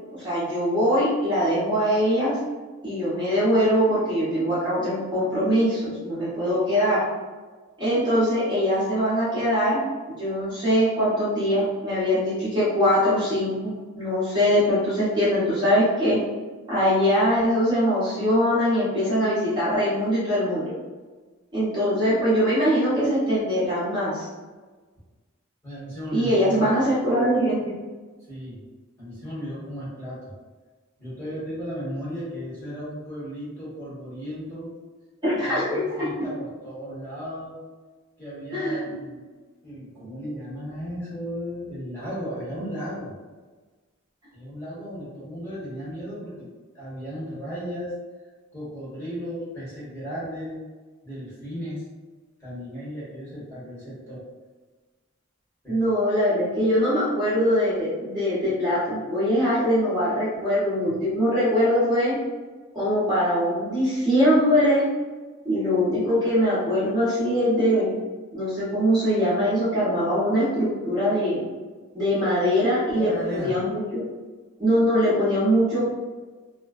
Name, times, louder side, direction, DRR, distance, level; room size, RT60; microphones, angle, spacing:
voice 1, 0.1-2.4 2.8-7.0 7.8-9.8 10.2-16.2 16.7-20.7 21.5-24.3 26.1-27.8 35.2-35.8 38.5-38.9 55.7-62.2 62.7-64.9 65.4-67.9 68.3-71.4 71.9-74.1 74.6-75.8, equal, 20° right, -11 dB, 0.8 m, -22 dB
voice 2, 25.6-26.9 28.3-28.6 29.0-30.3 31.0-34.7 35.4-37.6 38.2-39.3 39.6-43.1 44.3-46.5 46.7-47.9 48.5-50.6 51.0-51.8 52.4-54.2 55.6-55.9 72.9-73.6, equal, 10° left, -10 dB, 1.0 m, -35 dB
2.4 x 2.1 x 2.4 m, 1.3 s
head